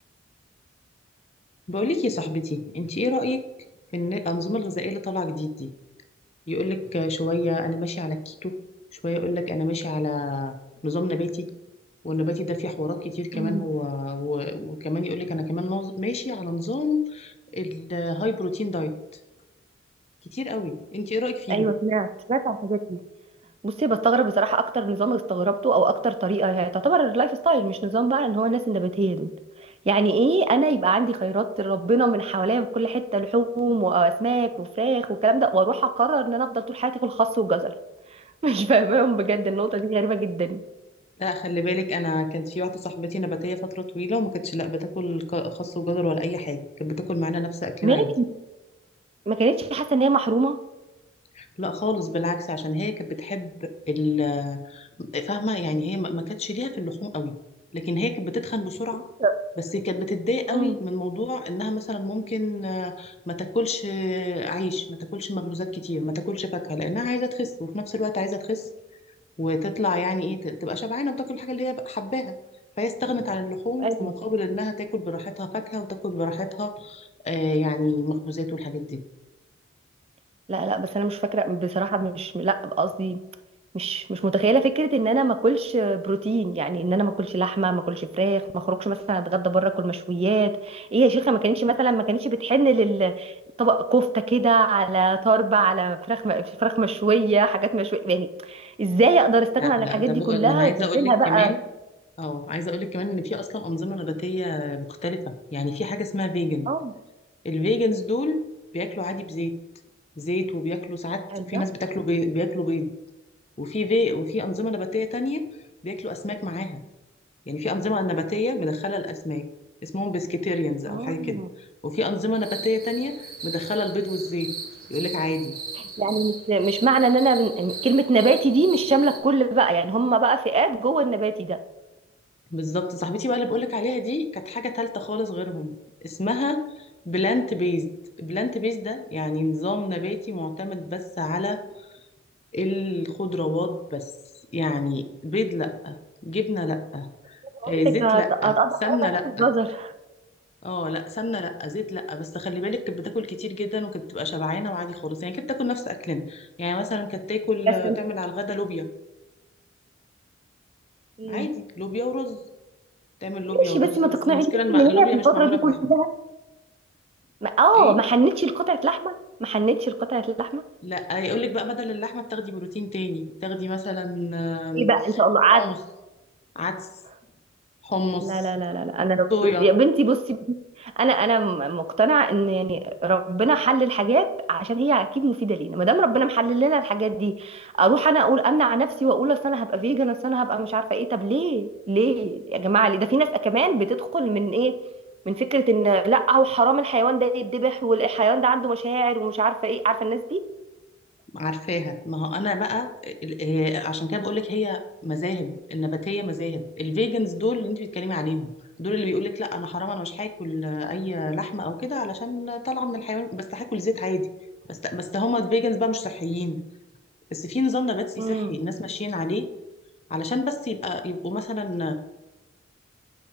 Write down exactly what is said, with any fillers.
باقول لِك يا صاحبتي، أنتِ إيه رأيِك في الن الأنظمة الغذائية اللي طالعة جديد دي؟ يقول لِك شوية أنا ماشي على الكيتو، شوية يقول لك أنا ماشي على نظام نباتي، والنباتي ده فيه حوارات كتير كمان إمم. و و وكمان يقول لِك أنا كمان ناظ ماشي على نظام الhigh protein diet كتير أوي، أنتِ إيه رأيِك فيهم؟ أيوه سمعت، سمعت عن الحاجات دي. بُصّي باستغرب بصراحة أكتر نظام استغربته أو أكتر طريقة هي تعتبر lifestyle مش نظام بقى إن هو الناس النباتية دول. يعني إيه أنا يبقى عندي خيرات ربنا من حواليّا في كل حتة لحوم وأسماك وفراخ والكلام ده، وأروح أقرر إن أنا أفضل طول حياتي آكل خس وجزر. مش فاهماهم بجد النقطة دي غريبة جدًا. لأ خلّي بالِك أنا كانت في واحدة صاحبتي نباتية فترة طويلة وما كانتش لأ بتاكل ك خس وجزر ولا أي حاجة، كانت بتاكل معانا نفس أكلنا عادي. ماشي، ما كانتش حاسة إن هي محرومة؟ لأ خالص بالعكس عشان هي كانت بتحب ال فاهمة، يعني هي ما ما كانتش ليها في اللحوم أوي، لكن هي كانت بتتخن بسرعة، بس كانت بتتضايق أوي إمم. من موضوع إنها مثلًا ممكن ما تاكلش عيش، ما تاكلش مخبوزات كتير، ما تاكلش فاكهة، لإنها عايزة تخس وفي نفس الوقت عايزة تخس وتطلع يعني إيه، ت تبقى شبعانة وتاكل الحاجة اللي هي ب حاباها، فهي استغنت عن اللحوم في أيوه. مقابل إنها تاكل براحتها فاكهة وتاكل براحتها آآ يعني مخبوزات والحاجات دي. لأ، لأ، بس أنا مش فاكرة بصراحة مش لأ قصدي مش مش متخيلة فكرة إن أنا ما آكلش بروتين، يعني إن أنا ما آكلش لحمة، ما آكلش فراخ، ما أخرجش مثلًا أتغدى برّه آكل مشويات، إيه يا شيخة ما كانتش مثلًا ما كانتش بتحن لل طبق كفتة كده، على طرب، على فراخ م فراخ مشوية، حاجات مشوية، يعني إزاي أقدر أستغنى لأ، عن لأ، الحاجات ده دي م ده أنا كلها عايزة أقول وأدّي لها لِك كمان بقى آه، عايزة أقول لِك كمان إن في أصلًا أنظمة نباتية مختلفة، يعني في حاجة اسمها vegan آه. الvegans دول بياكلوا عادي بزيت، زيت وبياكلوا ساعات في ناس الله! بتاكلوا بي بياكلوا بيض، وفي في وفي أنظمة نباتية تانية بياكلوا أسماك معاها، يعني في أنظمة نباتية مدخّلة الأسماك اسمهم pescatarians أو حاجة كده، آه. وفي أنظمة نباتية تانية مدخّلة البيض والزيت، يقول لِك عادي. يعني مش مش معنى إن أنا م كلمة نباتي دي مش شاملة الكل بقى، يعني هم بقى فئات جوّه النباتي ده. بالضبط، صاحبتي بقى اللي باقول لِك عليها دي كانت حاجة تالتة خالص غيرهم، اسمها plant based plant based ده يعني نظام نباتي مُعتمد بس على الخضروات بس، يعني بيض لأ، جبنة لأ، آآ قصدِك زيت هت لأ، هتقطّع سمنة خس لأ. وجزر. آه، لأ سمنة لأ، زيت لأ، بس خلّي بالِك كانت بتاكل كتير جدًا وكانت بتبقى شبعانة وعادي خالص، يعني كانت بتاكل نفس أكلنا، يعني مثلًا كانت تاكل بس تعمل على الغدا لوبيا. إمم. عادي، لوبيا ورز، تعمل لوبيا ماشي، بس ورز، ما بس تقنعنيش المشكلة الم إن هي في اللوبيا مش الفترة معمولة دي بلحمة. كلها ما آه، ما إيه؟ حنِّتش لقطعة لحمة، ما حنِّتش لقطعة اللحمة؟ لأ، يقول لِك بقى بدل اللحمة بتاخدي بروتين تاني، بتاخدي مثلًا إيه آمم، بقى إن شاء الله عدس؟ حمص، عدس، لا، حمص، لا، لا، لا، لأ، أنا لو يا صويا. بنتي بُصّي أنا أنا م مقتنعة إن يعني ربنا حلِّل حاجات عشان هي أكيد مفيدة لينا، ما دام ربنا محلِّل لنا الحاجات دي، أروح أنا أقول أمنع نفسي وأقول أصل أنا هابقى vegan أصل أنا هابقى مش عارفة إيه، طب ليه؟ ليه يا جماعة ليه؟ ده في ناس كمان بتدخل من إيه، من فكرة إن لأ هو حرام الحيوان ده يتذبح والحيوان ده عنده مشاعر ومش عارفة إيه، عارفة الناس دي؟ عارفاها، ما هو أنا بقى ال آآ، عشان كده باقول لِك هي مذاهب، النباتية مذاهب، الvegans دول اللي أنتِ بتتكلمي عليهم، دول اللي بيقول لِك لأ أنا حرام أنا مش هاكل أي لحمة أو كده علشان طالعة من الحيوان، بس هاكل زيت عادي، بس بس هُم الvegans بقى مش صحيين، بس في نظام نباتي صحي إمم. الناس ماشيين عليه علشان بس يبقى يبقوا مثلًا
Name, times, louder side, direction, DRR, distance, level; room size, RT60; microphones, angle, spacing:
voice 1, 1.7-3.4 3.9-5.7 6.5-8.5 8.9-10.6 10.8-11.5 12.0-18.9 20.3-21.7 41.2-48.1 51.3-57.4 57.7-59.1 59.6-68.7 69.4-72.4 72.8-79.0 99.6-101.6 102.2-106.7 107.4-108.4 108.7-109.6 110.2-112.9 113.6-115.4 115.8-116.8 117.5-119.5 119.8-124.5 124.9-125.6 132.5-135.7 136.0-141.6 142.5-144.1 144.5-147.4 147.7-149.5 150.6-158.9 161.3-162.4 163.2-165.7 167.8-168.0 170.8-174.9 175.5-175.8 176.6-176.9 177.8-178.5 179.3-179.7 201.3-208.5 208.8-214.3 214.7-216.6 217.3-219.5 220.1-222.0, left 2 dB, 35° left, 10 dB, 0.6 m, -28 dB
voice 2, 13.3-13.7 21.5-23.0 23.6-29.3 29.9-37.7 38.4-40.6 47.8-48.3 49.3-50.6 59.2-59.3 60.5-60.8 73.8-74.1 80.5-83.2 83.7-93.3 93.6-101.5 106.7-106.8 111.3-111.6 120.9-121.5 126.0-131.6 147.6-147.7 148.0-149.0 149.4-149.9 157.7-158.0 161.2-161.5 163.5-166.1 167.4-170.6 174.7-175.6 178.2-194.7 195.3-200.4 218.2-218.5, right 3 dB, 30° right, 12 dB, 0.4 m, -22 dB
sound 1, 122.3-129.2, right 5 dB, 50° right, 1.5 m, -37 dB
8.6 x 5.2 x 5.0 m, 1.0 s
head